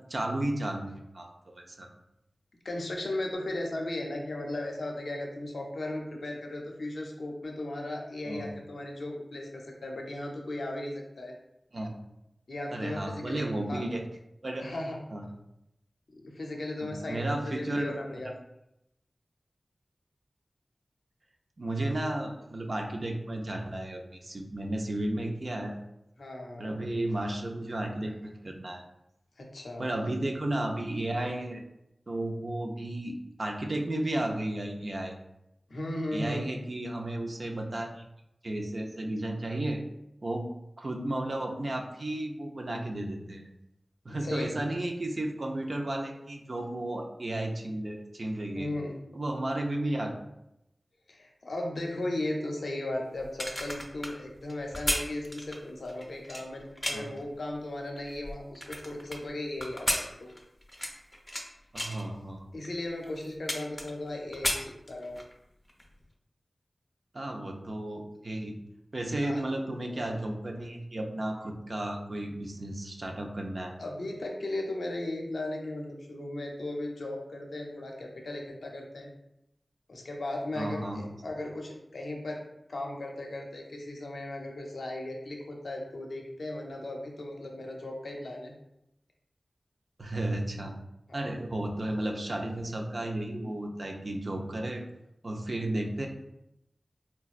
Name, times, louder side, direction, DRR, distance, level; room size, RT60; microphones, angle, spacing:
voice 1, 0.1-1.9 8.2-8.5 11.7-12.0 12.7-14.1 14.4-14.7 15.1-15.2 16.8-18.0 18.2-18.3 21.6-25.7 26.6-28.8 29.8-31.6 32.1-35.1 36.1-38.1 38.4-39.8 40.2-40.5 40.8-43.4 44.0-48.7 49.1-50.1 56.9-57.1 61.7-62.4 67.1-68.5 68.9-73.7 80.5-81.0 90.0-90.7 91.1-94.8 95.2-96.1, right 1 dB, 65° right, 2 dB, 0.5 m, -33 dB
voice 2, 2.6-11.3 12.5-13.8 14.6-15.0 16.2-18.3 26.2-26.7 29.4-29.9 35.7-36.5 44.1-44.5 48.5-49.0 51.1-60.3 62.5-65.2 69.1-69.4 73.8-79.1 79.9-82.4 82.7-88.5 91.1-91.3, left 1 dB, 85° left, 0 dB, 0.5 m, -36 dB
sound 1, 53.2-57.2 57.8-59.2 59.6-61.5 61.8-62.0 62.6-62.7 63.0-64.1 64.3-65.3 65.7-65.9, left 1 dB, 20° left, 0.6 m, -33 dB
3.9 x 2.2 x 2.4 m, 0.85 s
cardioid pair, 40°, 0 cm